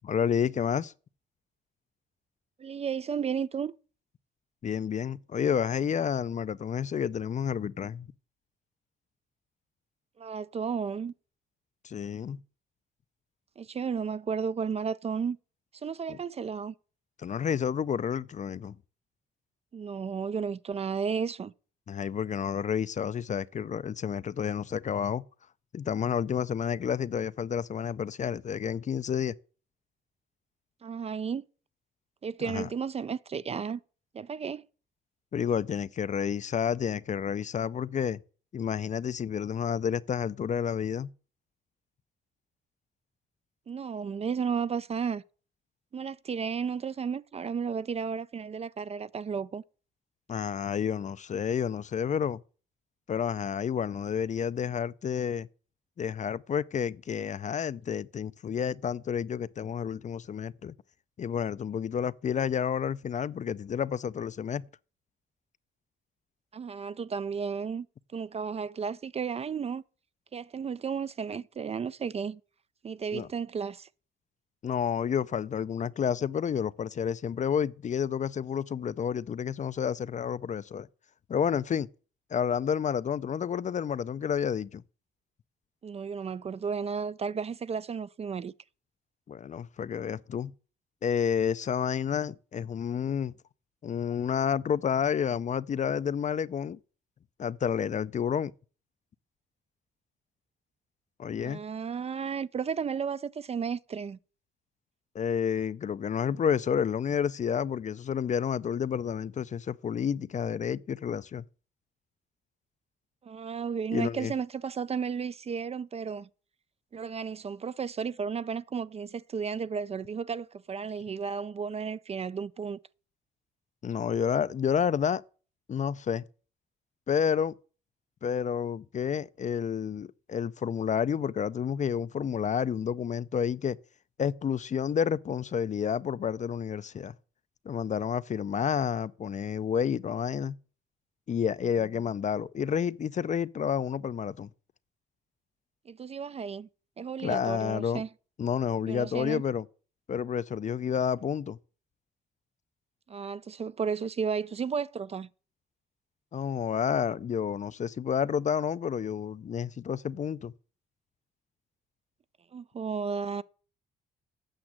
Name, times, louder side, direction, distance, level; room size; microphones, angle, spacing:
voice 1, 0.0-0.9 4.6-8.1 11.8-12.4 16.1-16.2 17.2-18.7 21.9-25.2 25.7-29.3 32.5-32.7 35.3-38.2 38.5-41.1 50.3-52.4 53.1-55.5 56.0-60.7 61.2-64.6 73.1-73.3 74.6-80.9 81.3-81.9 82.3-84.8 89.3-90.5 91.0-93.3 93.8-96.8 97.4-98.5 101.2-101.6 105.1-111.4 113.9-114.3 123.8-125.2 125.7-126.2 127.1-127.6 128.2-133.8 134.2-137.1 137.7-140.6 141.3-144.5 147.2-148.0 148.4-149.6 150.1-151.6 156.3-160.5, left 8 dB, 40° left, 0.4 m, -30 dB
voice 2, 2.6-3.7 10.2-11.1 13.6-15.4 15.8-16.7 19.7-21.5 30.8-31.4 32.2-33.8 34.1-34.6 43.7-45.2 45.9-49.6 66.5-67.9 68.1-69.8 70.3-72.4 72.8-73.9 85.8-88.5 101.4-104.2 113.2-116.3 116.9-122.8 145.9-146.7 147.0-148.1 148.9-149.4 153.1-155.3 162.5-163.4, right 6 dB, 30° right, 0.4 m, -33 dB
8.9 x 6.2 x 7.4 m
cardioid pair, 90°, 20 cm